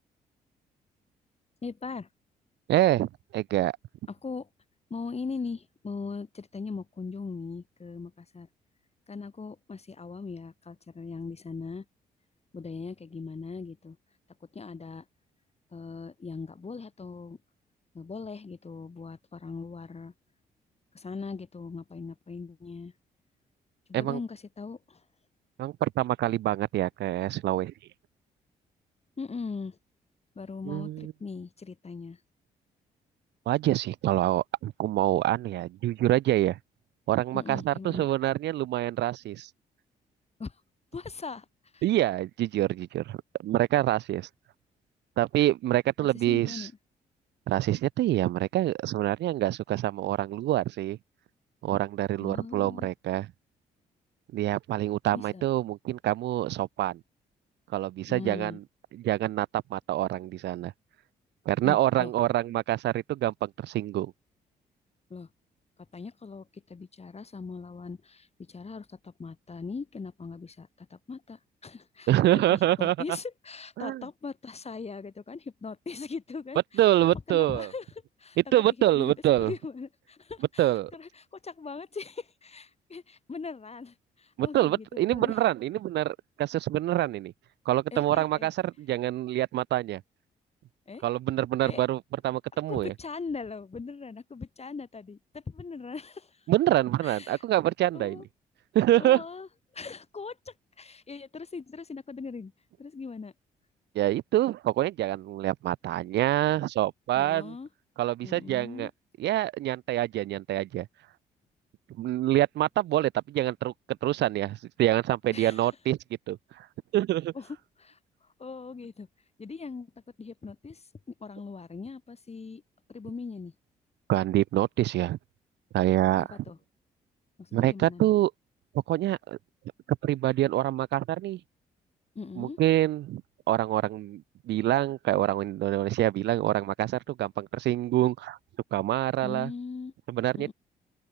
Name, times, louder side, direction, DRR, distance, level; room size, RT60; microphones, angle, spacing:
voice 1, 1.6-2.1 4.1-4.5 4.9-8.5 9.1-11.8 12.5-14.0 14.4-15.1 15.7-17.4 17.9-20.1 20.9-22.9 23.9-25.0 29.2-29.8 30.3-32.2 37.3-38.1 40.4-40.6 40.9-41.8 46.3-46.7 52.2-52.9 55.1-55.5 58.1-58.6 61.6-62.1 65.1-65.3 65.9-76.8 77.1-78.4 78.8-85.4 87.9-88.5 90.9-91.1 91.6-91.8 92.7-96.5 97.0-97.4 97.9-98.2 99.0-99.5 99.7-102.5 102.8-103.3 107.2-107.7 108.2-108.9 115.3-115.7 117.3-119.1 119.4-119.9 120.2-122.6 122.9-123.5 126.2-126.6 127.4-128.1 132.1-132.6 139.2-139.9 140.3-140.5, left 4 dB, 30° left, 4.9 m, -40 dB
voice 2, 2.7-3.7 23.9-24.2 25.6-27.7 30.7-31.1 33.5-36.6 37.1-39.5 41.8-44.3 45.2-46.7 47.5-51.0 51.6-53.3 54.3-57.0 57.7-58.6 58.9-60.7 61.4-64.1 72.1-72.9 73.8-74.0 76.8-77.7 78.5-79.5 80.6-80.9 84.4-87.3 87.6-90.0 91.0-92.9 96.5-98.2 98.7-99.2 103.9-107.5 108.0-108.9 109.2-110.9 112.0-113.7 114.0-116.0 116.3-116.7 116.9-117.3 124.1-125.2 125.7-126.3 127.5-128.3 128.7-129.4 129.9-131.4 132.4-133.2 133.5-138.4 138.7-139.5 140.1-140.5, right 14 dB, 60° right, 1.5 m, -26 dB
open air
figure-of-eight pair, 40°, 21 cm